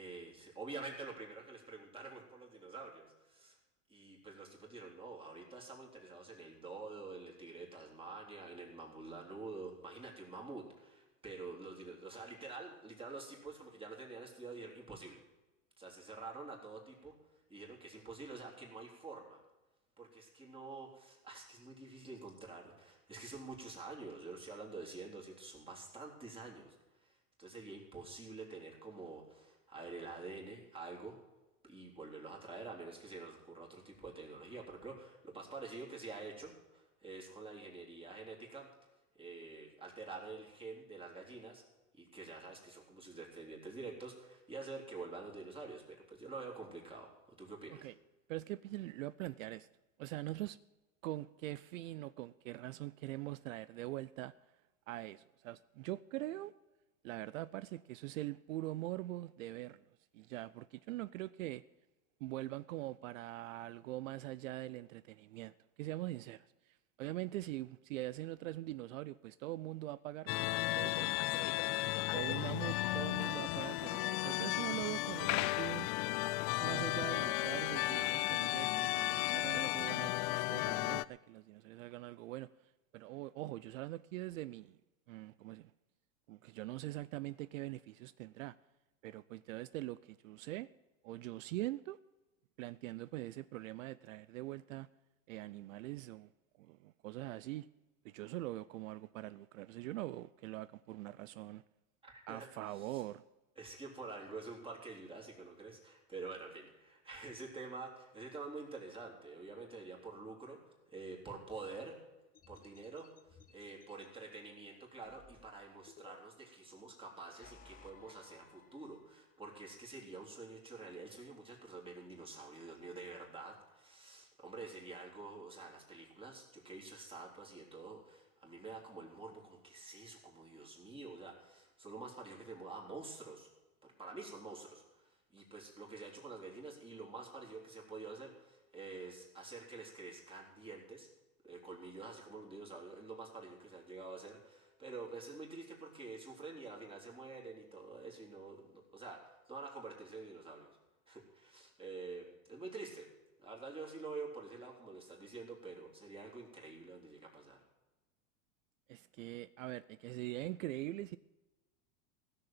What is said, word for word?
Eh, obviamente lo primero que les preguntaron fue por los dinosaurios. Y pues los tipos dijeron, no, ahorita estamos interesados en el dodo, en el tigre de Tasmania, en el mamut lanudo. Imagínate un mamut. Pero los dinosaurios, o sea, literal, literal los tipos como que ya lo tenían estudiado y dijeron imposible. O sea, se cerraron a todo tipo y dijeron que es imposible, o sea, que no hay forma. Porque es que no, es que es muy difícil encontrar, es que son muchos años, yo estoy hablando de cien, doscientos, son bastantes años. Entonces sería imposible tener como, a ver, el A D N, algo, y volverlos a traer, a menos que se nos ocurra otro tipo de tecnología. Por ejemplo, lo más parecido que se ha hecho es con la ingeniería genética, eh, alterar el gen de las gallinas, y que ya sabes que son como sus descendientes directos, y hacer que vuelvan los dinosaurios, pero pues yo lo veo complicado. ¿O tú qué opinas? Ok, pero es que le voy a plantear esto. O sea, nosotros, ¿con qué fin o con qué razón queremos traer de vuelta a eso? O sea, yo creo, la verdad, parece que eso es el puro morbo de verlos y ya, porque yo no creo que vuelvan como para algo más allá del entretenimiento, que seamos sinceros. Obviamente, si, si hacen otra vez un dinosaurio, pues todo el mundo va a pagar. Todo el mundo va a pagar. Entonces, no lo veo como más allá de que los dinosaurios hagan algo bueno, pero ojo, yo estoy hablando aquí desde mi, ¿cómo decir? Como que yo no sé exactamente qué beneficios tendrá, pero pues desde lo que yo sé o yo siento, planteando pues ese problema de traer de vuelta eh, animales o, o cosas así, pues yo eso lo veo como algo para lucrarse, yo no veo que lo hagan por una razón a favor. Es que por algo es un parque jurásico, ¿no crees? Pero bueno, en fin. Ese tema, ese tema es muy interesante, obviamente sería por lucro, eh, por poder, por dinero, eh, por entretenimiento, claro, y para demostrarnos de qué somos capaces y qué podemos hacer a futuro, porque es que sería un sueño hecho realidad. El sueño de muchas personas ver un dinosaurio, Dios mío, de verdad, hombre, sería algo, o sea, las películas, yo que he visto estatuas y de todo, a mí me da como el morbo, como que es eso, como Dios mío, o sea, son lo más parecido que tenemos a monstruos, para mí son monstruos. Y pues lo que se ha hecho con las gallinas y lo más parecido que se ha podido hacer es hacer que les crezcan dientes, eh, colmillos así como los dinosaurios, es lo más parecido que se ha llegado a hacer. Pero pues es muy triste porque sufren y al final se mueren y todo eso y no, no o sea, no van a convertirse en dinosaurios. eh, es muy triste, la verdad yo sí lo veo por ese lado como lo estás diciendo, pero sería algo increíble donde llega a pasar. Es que, a ver, es que sería increíble si...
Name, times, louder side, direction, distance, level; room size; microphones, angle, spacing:
voice 1, 0.0-3.6 3.9-15.2 15.8-17.1 17.5-19.4 20.0-31.2 31.6-38.7 39.2-41.6 41.9-47.9 102.0-103.0 103.6-112.0 112.5-133.5 133.8-141.1 141.4-150.8 151.1-153.1 153.4-157.6, right 3 dB, 15° right, 3.5 m, -48 dB
voice 2, 48.3-49.7 50.0-50.6 51.0-54.3 54.9-56.5 57.0-59.8 60.1-61.6 62.2-66.5 67.0-71.5 72.1-75.9 76.6-82.5 82.9-84.8 85.1-85.7 86.3-88.5 89.0-90.7 91.0-92.0 92.6-94.9 95.3-96.3 96.6-97.7 98.0-101.6 102.3-103.2 158.9-161.2, right 16 dB, 80° right, 0.5 m, -43 dB
sound 1, 70.3-81.0, left 19 dB, 45° left, 0.4 m, -34 dB
sound 2, 112.3-114.1 115.0-116.5 117.1-119.3, left 5 dB, 20° left, 1.0 m, -61 dB
16.0 x 6.9 x 8.9 m
supercardioid pair, 120°, 39 cm